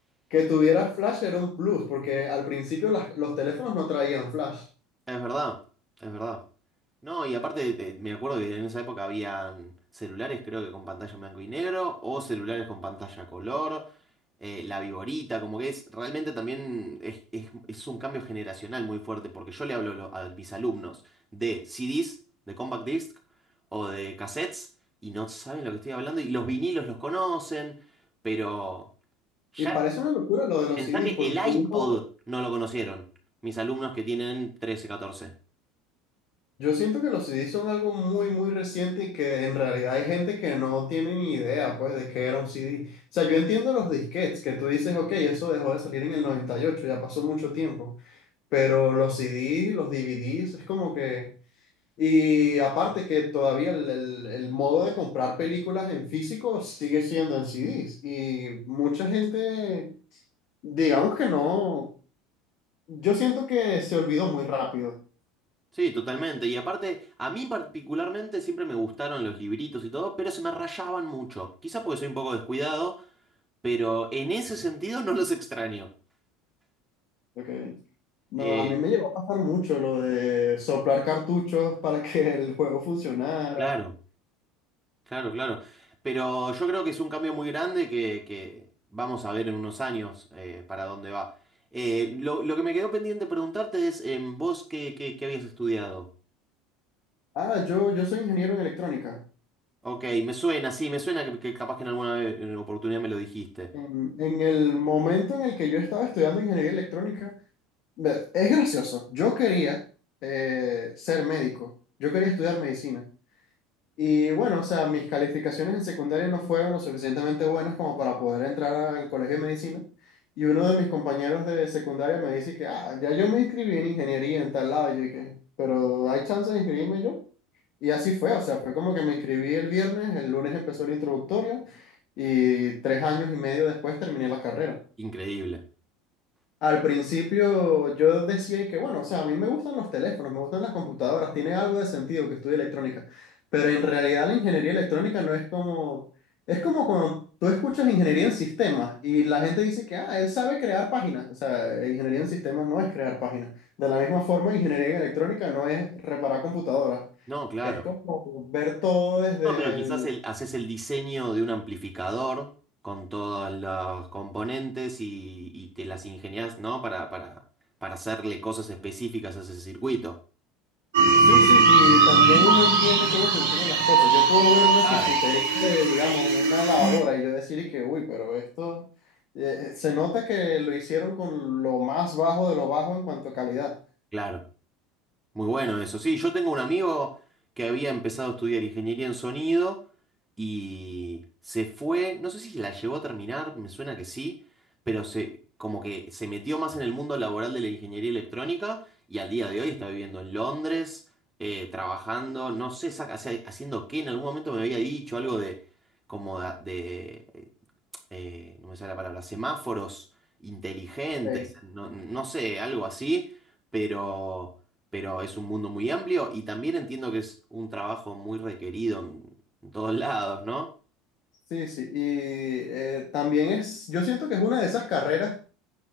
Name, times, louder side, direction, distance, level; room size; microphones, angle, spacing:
voice 1, 0.3-4.7 29.6-32.0 36.6-48.2 48.5-51.3 52.0-59.9 60.6-61.9 62.9-65.0 77.4-77.8 78.3-83.7 97.4-99.2 103.7-107.3 108.0-109.8 110.2-111.7 112.0-113.0 114.0-119.8 120.4-127.2 127.8-131.9 132.2-134.8 136.6-146.0 146.5-153.5 153.8-157.1 157.6-160.1 171.2-178.9 179.3-183.8 211.2-211.5 221.5-225.4, left 6 dB, 55° left, 2.0 m, -26 dB
voice 2, 5.1-5.6 6.0-6.4 7.0-13.9 14.4-21.0 21.3-22.2 22.5-23.1 23.7-24.7 25.0-27.8 28.2-28.8 29.5-29.8 30.8-32.0 32.3-33.0 33.4-35.3 65.7-73.0 73.6-75.9 78.4-78.8 83.6-83.9 85.1-88.6 88.9-91.3 91.7-96.0 99.8-103.7 135.0-135.6 157.3-157.8 159.4-162.5 162.8-167.4 167.8-170.1 174.8-175.1 184.1-184.4 185.4-187.2 187.6-189.8 190.4-194.3 194.9-195.3 195.6-198.8 199.1-201.0 201.4-205.5 206.1-207.2 208.1-210.0 210.4-211.3 211.6-213.3 213.7-214.5 214.9-219.2 219.6-220.7, right 2 dB, 10° right, 1.9 m, -31 dB
sound 1, 170.9-177.0, right 4 dB, 90° right, 3.5 m, -19 dB
10.5 x 4.6 x 5.8 m
supercardioid pair, 95°, 0 cm